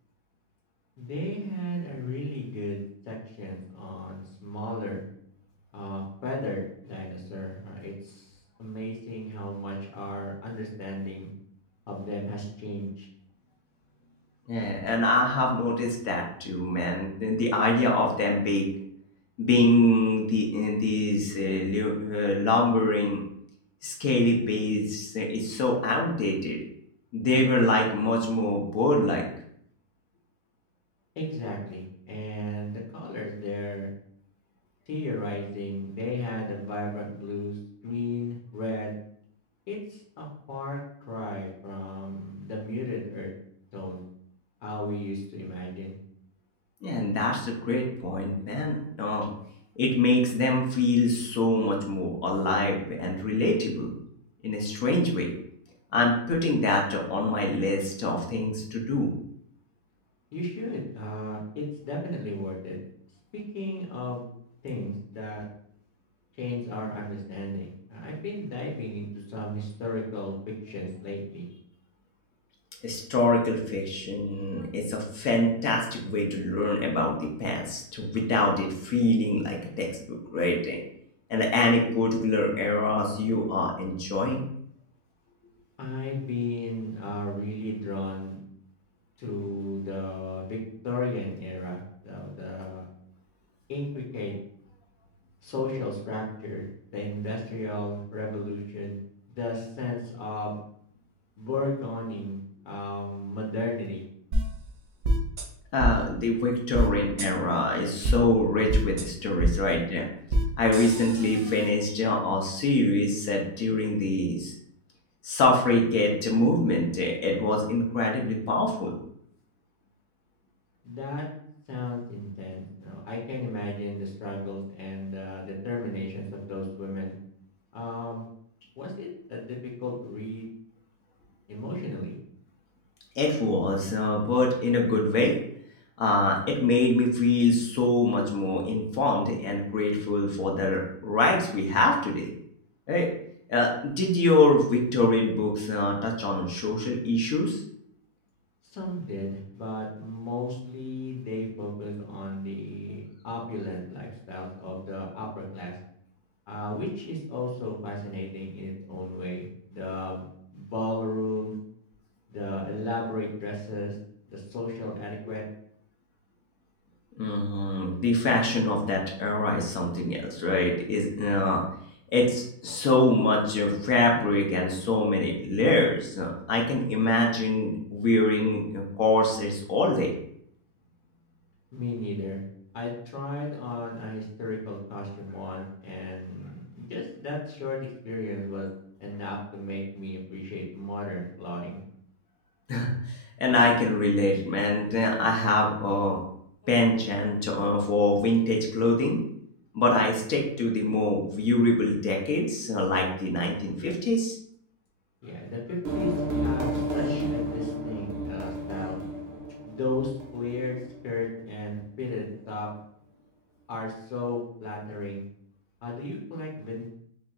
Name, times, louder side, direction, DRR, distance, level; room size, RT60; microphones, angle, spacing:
voice 1, 1.0-5.0 5.7-8.3 8.6-11.3 11.9-13.1 31.2-33.9 34.9-39.0 39.7-40.8 41.1-43.3 43.7-44.0 44.6-46.0 60.3-62.8 63.3-64.2 64.6-65.5 66.4-71.5 85.8-88.4 89.2-92.9 93.7-94.3 95.4-99.0 99.4-100.6 101.4-104.1 120.8-121.3 121.7-127.1 127.7-128.2 128.8-130.5 131.5-132.2 148.6-155.8 156.5-161.6 162.3-164.0 164.3-165.4 181.7-182.4 182.7-188.7 189.0-191.8 205.2-209.0 209.6-212.7 213.7-215.2 215.8-216.9, left 2 dB, 90° left, -2 dB, 1.6 m, -34 dB
voice 2, 14.5-18.7 19.4-23.2 23.8-26.6 27.1-29.3 46.8-49.3 49.8-53.9 54.4-55.3 55.9-59.1 72.8-80.8 81.3-84.4 105.7-110.1 110.6-114.5 115.2-118.9 133.2-135.3 136.0-142.3 142.9-143.1 143.5-147.6 167.2-171.6 172.1-180.1 192.7-196.2 196.6-199.2 199.7-204.4, left 2 dB, 60° left, 1 dB, 1.1 m, -25 dB
sound 1, 104.3-104.4 105.0-105.4 105.8-105.9 106.7-106.9 107.2-107.3 108.0-108.2 108.7-109.0 109.4-109.5 110.3-110.4 110.7-111.7, right 1 dB, 75° right, 0.6 m, -25 dB
sound 2, 205.8-211.2, equal, 45° right, 0.9 m, -32 dB
5.6 x 2.6 x 2.3 m, 0.65 s
omnidirectional pair, 1.9 m